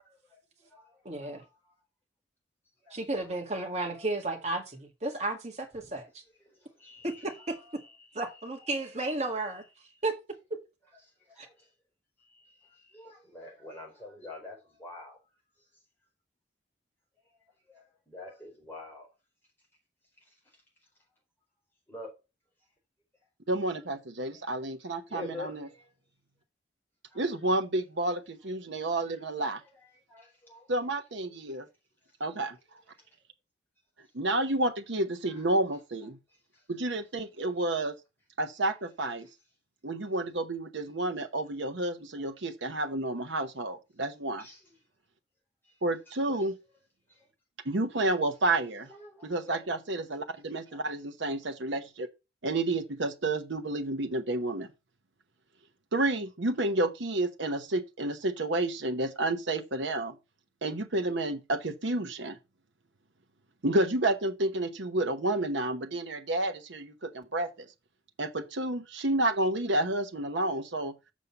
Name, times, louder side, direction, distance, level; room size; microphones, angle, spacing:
voice 1, 0.3-1.4 2.8-3.0 3.8-4.1 6.8-7.2 7.6-7.9 8.3-8.9 11.3-11.5 12.3-15.2 17.7-19.1 21.9-22.1 25.1-25.9 27.1-27.3 29.0-29.1 30.1-30.7 35.3-35.4 44.4-44.7 45.6-45.7 47.1-47.3 48.9-49.6 50.7-50.9, left 2 dB, 10° left, 4.4 m, -47 dB
voice 2, 1.0-1.4 2.9-6.0 7.0-7.6 8.2-9.6 10.0-10.1 11.4-11.5, right 2 dB, 40° right, 1.9 m, -33 dB
voice 3, 23.5-25.7 27.1-29.6 30.7-31.7 32.2-32.6 34.1-36.2 36.7-37.9 38.4-39.3 39.8-44.5 45.8-46.5 47.6-48.9 49.2-52.1 52.4-54.7 55.9-60.2 60.6-62.4 63.6-67.5 68.2-70.9, right 2 dB, 90° right, 1.0 m, -30 dB
7.4 x 5.4 x 5.9 m
head